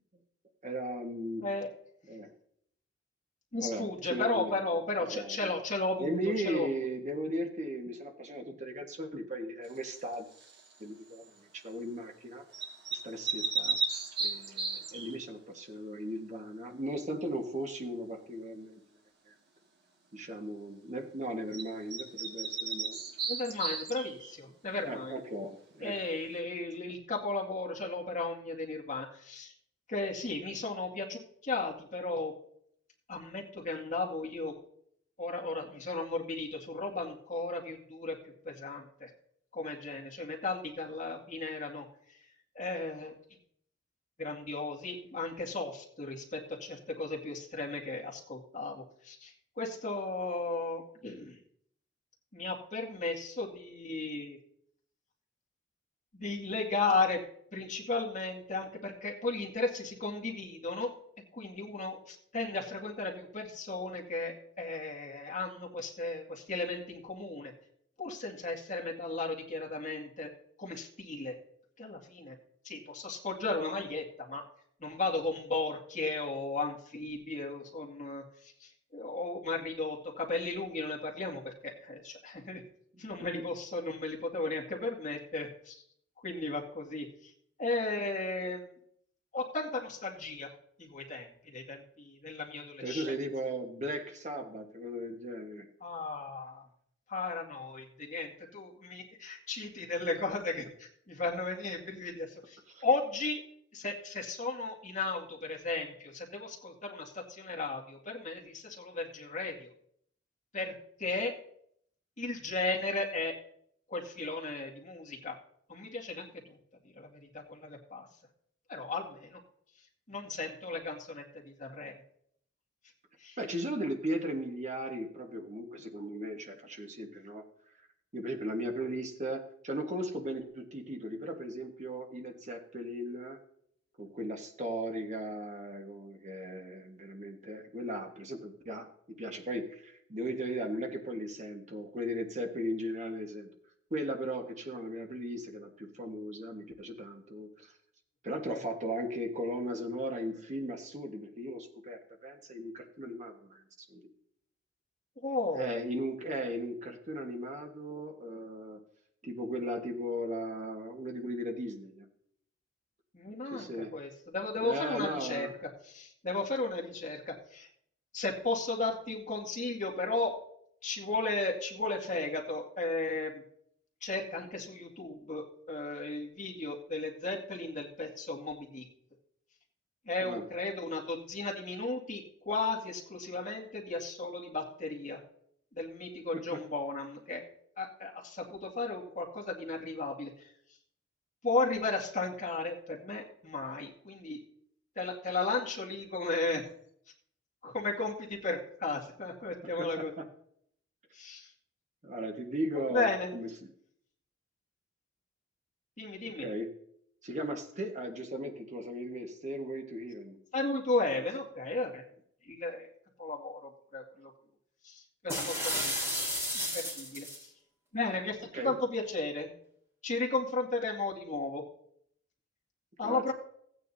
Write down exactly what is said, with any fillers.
Era, mm, Eh, eh, mi vabbè, sfugge, insomma, però, però, però ce, ce l'ho, eh, ce l'ho e avuto, ce l'ho avuto. lì devo dirti, mi sono appassionato a tutte le canzoni, poi è un'estate, mi ricordo che ce l'avevo in macchina, questa cassetta, e, e lì mi sono appassionato ai Nirvana, nonostante non fossi uno particolarmente, diciamo, ne- no, Nevermind, potrebbe essere no. Nevermind, bravissimo, Eh, Nevermind. ok, È ecco. il, il- il capolavoro, cioè l'opera omnia dei Nirvana. Che sì, mi sono piaciucchiati, però ammetto che andavo io, ora, ora mi sono ammorbidito su roba ancora più dura e più pesante come genere. Cioè i Metallica alla fine erano eh, grandiosi, anche soft rispetto a certe cose più estreme che ascoltavo. Questo mi ha permesso di, di legare principalmente, anche perché poi gli interessi si condividono e quindi uno f- tende a frequentare più persone che eh, hanno queste- questi elementi in comune, pur senza essere metallaro dichiaratamente come stile, perché alla fine sì, posso sfoggiare una maglietta, ma non vado con borchie o anfibie o con o mal ridotto, capelli lunghi non ne parliamo perché eh, cioè, non me li posso, non me li potevo neanche permettere, quindi va così. Ehm, Ho tanta nostalgia di quei tempi, dei tempi della mia Cioè tu sei adolescenza. tipo Black Sabbath, cosa del genere. Ah, paranoid, niente, tu mi citi delle cose che mi fanno venire i brividi. asso- Oggi, se, se sono in auto, per esempio, se devo ascoltare una stazione radio, per me esiste solo Virgin Radio, perché il genere è quel filone di musica. Non mi piace neanche tutta, a dire la verità, quella che passa, però almeno non sento le canzonette di Sanremo. Beh, ci sono delle pietre miliari, proprio comunque secondo me, cioè faccio un esempio, no? Io per esempio la mia playlist, cioè non conosco bene tutti i titoli, però per esempio i Led Zeppelin, con quella storica, con- che è veramente, quella per esempio mi pia- mi piace, poi devo dire la verità, non è che poi le sento, quelle di Led Zeppelin in generale le sento, quella però che c'era nella mia playlist, che è la più famosa, mi piace tanto. Peraltro ha fatto anche colonna sonora in film assurdi, perché io l'ho scoperta, pensa, in un cartone animato, Manson. È Oh, in un, è in un cartone animato, eh, tipo quella, tipo la, uno di quelli della Disney. Eh. mi Sì, sì. manca questo. Devo, devo fare Eh, una no. ricerca. Devo fare una ricerca. Se posso darti un consiglio, però ci vuole, ci vuole fegato. Eh, cerca anche su YouTube eh, il video delle Zeppelin del pezzo Moby Dick. È un- Ah, credo una dozzina di minuti quasi esclusivamente di assolo di batteria del mitico John Bonham che ha, ha saputo fare un qualcosa di inarrivabile. Può arrivare a stancare, per me mai, quindi te la, te la lancio lì come, come compiti per casa, mettiamola così. Allora, ti Va dico bene, come si... dimmi, dimmi. Ok. Si chiama, Ste- ah, giustamente tu lo sapevi di me, Stairway to Heaven. Stairway to Heaven, ok, vabbè, il, il capolavoro pure quello più, più ascoltatissimo, imperdibile. Bene, mi ha Ok, fatto tanto piacere. Ci riconfronteremo di nuovo. Alla prossima. grazie.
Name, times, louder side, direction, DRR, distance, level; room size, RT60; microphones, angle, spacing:
voice 1, 0.6-1.5 2.1-2.3 3.6-4.6 5.0-5.5 6.0-10.3 10.8-12.4 12.9-18.8 19.3-19.4 20.1-23.0 24.8-25.9 92.8-95.7 102.7-102.8 123.4-127.4 128.1-133.4 134.0-138.9 139.2-143.5 143.9-147.7 148.2-154.0 155.5-158.8 159.2-162.0 163.5-164.0 164.6-165.5 180.2-180.4 186.3-186.6 199.8-200.2 202.0-203.5 206.4-206.7 207.2-210.4 218.5-218.8 223.0-223.3, equal, 40° right, 3 dB, 1.5 m, -37 dB
voice 2, 1.4-1.7 3.5-6.9 23.3-25.2 25.8-29.5 29.9-32.3 33.1-34.5 35.2-38.2 38.4-39.1 39.5-41.9 42.6-43.1 44.2-51.4 52.3-54.4 56.1-57.2 57.5-60.9 61.3-67.5 68.0-70.3 70.6-71.4 71.8-72.4 72.6-74.4 74.8-82.6 83.0-85.8 86.2-87.3 87.6-88.7 89.3-93.1 95.8-96.7 97.1-103.4 103.7-109.7 110.5-110.7 111.0-111.3 112.2-113.3 113.9-115.4 115.7-116.6 117.0-117.1 117.3-118.1 118.7-119.4 120.1-121.9 123.2-123.4 148.5-148.6 155.2-155.7 163.1-165.5 165.8-167.7 168.1-170.4 170.8-173.4 174.0-178.9 180.1-185.2 185.7-187.4 187.8-190.5 191.4-194.4 195.0-196.6 197.6-200.1 201.1-201.5 202.7-203.3 206.0-206.5 210.5-212.0 212.4-212.9 213.2-214.3 214.8-215.9 216.5-217.5 217.9-219.5 220.0-221.6 223.0-223.3, left 3 dB, 40° left, -2 dB, 2.1 m, -35 dB
sound 1, 10.4-10.7 12.5-15.1 21.5-21.6 21.9-24.3, right 4 dB, 60° right, 1.9 m, -34 dB
sound 2, 215.3-217.4, equal, 15° right, 3.7 m, -33 dB
15.5 x 9.1 x 2.7 m, 0.66 s
head